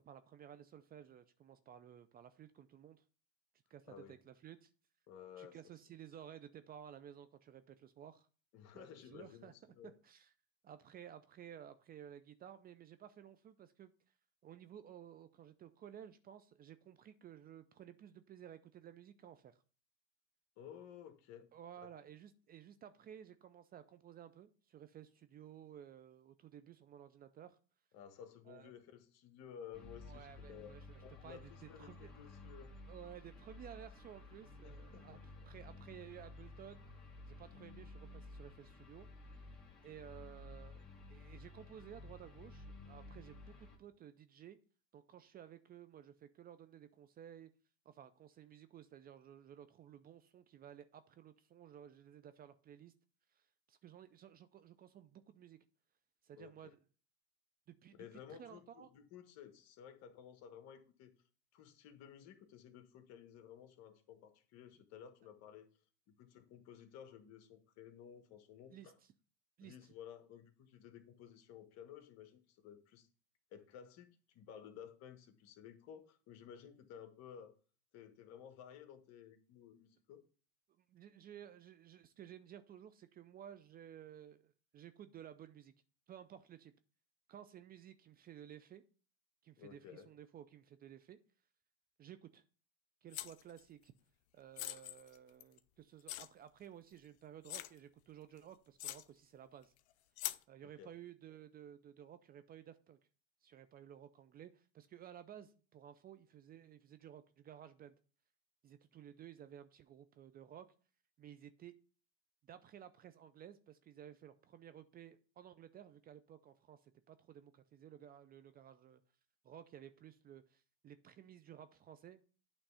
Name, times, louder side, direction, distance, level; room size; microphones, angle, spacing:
voice 1, 0.0-3.0 3.7-4.7 5.4-8.3 8.7-10.3 10.6-13.9 14.4-19.6 21.5-27.6 28.5-28.7 30.0-32.1 32.9-35.2 35.5-36.8 37.3-39.5 39.8-40.8 41.1-44.6 44.9-47.5 47.9-52.9 53.3-55.6 56.2-56.8 57.7-58.9 68.7-69.1 69.6-69.9 80.8-85.7 86.1-86.7 87.3-88.8 89.4-91.2 92.0-92.4 93.0-93.9 94.3-99.7 100.5-103.0 103.4-108.0 108.6-110.7 111.2-111.7 112.4-119.0 119.4-122.2, right 10 dB, 30° right, 0.4 m, -55 dB
voice 2, 5.1-5.6 8.5-9.9 20.6-21.5 27.9-30.7 31.0-32.7 34.6-35.2 56.4-56.7 58.0-61.1 61.5-65.7 66.1-69.0 69.6-73.1 73.5-77.6 77.9-80.2 89.6-90.1 100.6-100.9, left 8 dB, 50° left, 1.2 m, -55 dB
sound 1, 29.7-43.8, left 2 dB, ahead, 2.0 m, -54 dB
sound 2, 93.1-93.6 94.6-95.6 96.1-96.3 96.9-97.0 97.4-97.8 98.4-98.5 98.8-99.0 100.2-100.4, left 15 dB, 80° left, 0.6 m, -43 dB
8.8 x 3.2 x 5.6 m
hypercardioid pair, 105°, 33 cm